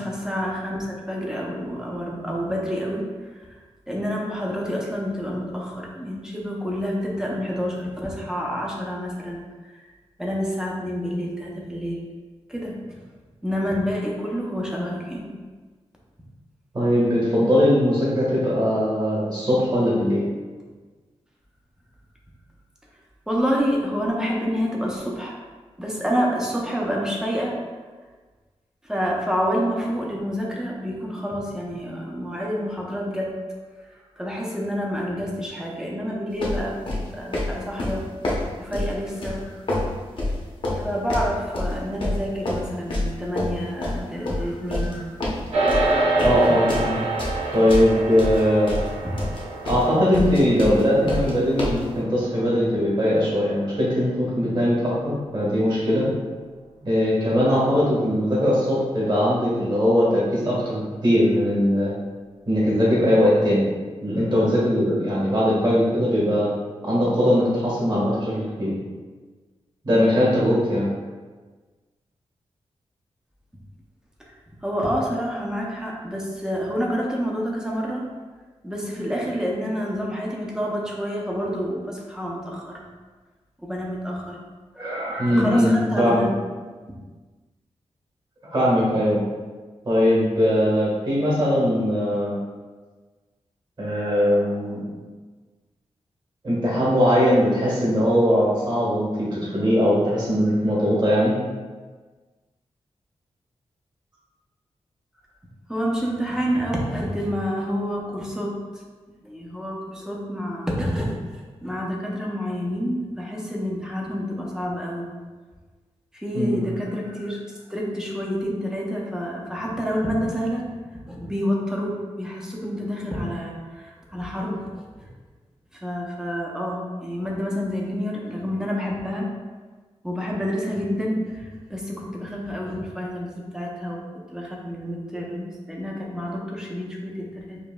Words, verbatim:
الساعة خمسة الفجر أو أو أو بدري أوي، لأن أنا محاضراتي أصلا بتبقى متأخر، يعني شبه كلها بتبدأ من حداشر، فبصحى عشرة مثلا، بنام الساعة اتنين بالليل تلاتة بالليل كده، إنما الباقي كله هو شبهك يعني. طيب بتفضلي المذاكرة تبقى الصبح ولا بالليل؟ والله هو أنا بحب إن هي تبقى الصبح، بس أنا الصبح ببقى مش فايقة، ف- فعقبال ما أفوق للمذاكرة بيكون خلاص يعني مواعيد المحاضرات جت، فبحس إن أنا ما أنجزتش حاجة. إنما بالليل بقى ببقى ببقى صاحية وفايقة لسه، فبعرف إن أنا أذاكر مثلا من تمانية لاتنين. اه اه فاهمك. طيب آه، أعتقد أنت لو بدأت تنامي بدري ممكن تصحي بدري تبقي فايقة شوية. مشكلتك إن أنت ممكن بتنامي متأخر، فدي مشكلة. آه، كمان أعتقد إن المذاكرة الصبح يبقى عندك اللي هو تركيز أكتر بكتير من ال... إنك تذاكري في أي وقت تاني. أنت وتذاكر يعني بعد الفجر كده بيبقى عندك قدرة إنك تحصل معلومات بشكل كبير. ده من خلال تجربتي يعني. هو اه صراحة معاك حق، بس هو أنا جربت الموضوع ده كذا مرة، بس في الآخر لأن أنا نظام حياتي متلخبط شوية، فبرضه بصحى متأخر وبنام متأخر، فخلاص امم خدت على فاهمك. ده. فاهمك أيوه. طيب آه، في مثلا آه، امتحان معين بتحس ان هو صعب وانت بتدخليه او بتحس انك مضغوطة يعني؟ هو مش امتحان أوي قد ما هو كورسات، يعني هو كورسات مع مع دكاترة معينين، بحس إن امتحاناتهم بتبقى صعبة أوي. في امم دكاترة كتير ستريكت شويتين تلاتة، ف... فحتى لو المادة سهلة بيوتروك، بيحسوك إن انت داخل على على حرب. ف... ف... اه يعني مادة مثلا زي اللينير، رغم ان انا بحبها وبحب ادرسها جدا، بس كنت بخاف قوي من الفاينلز بتاعتها، وكنت بخاف من الميد تيرمز لانها كانت مع دكتور شديد شويتين تلاتة.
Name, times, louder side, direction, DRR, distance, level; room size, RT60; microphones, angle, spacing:
voice 1, 0.0-3.6 3.9-9.4 9.7-9.9 10.2-12.0 12.5-12.8 13.4-15.3 23.3-25.4 25.8-27.6 28.8-33.3 33.8-38.1 38.6-39.6 40.7-45.1 74.6-78.1 78.6-82.8 83.6-84.4 84.7-86.3 105.7-108.6 109.2-115.1 116.1-120.6 120.9-125.1 125.7-129.3 130.0-134.0 134.3-137.6, equal, 5° right, -3 dB, 0.6 m, -28 dB
voice 2, 16.7-20.3 46.2-47.0 47.5-48.8 49.6-56.1 56.8-61.9 62.4-63.7 64.0-66.5 66.8-68.7 69.8-70.9 84.8-86.2 88.5-89.3 89.8-92.4 93.8-94.8 96.4-101.3 116.3-116.7, equal, 40° right, -7 dB, 1.5 m, -20 dB
sound 1, 36.4-51.9, left 1 dB, 50° left, 0.7 m, -27 dB
sound 2, 45.5-55.0, right 2 dB, 70° right, 0.9 m, -28 dB
5.0 x 2.6 x 2.3 m, 1.4 s
wide cardioid pair, 145°, 11 cm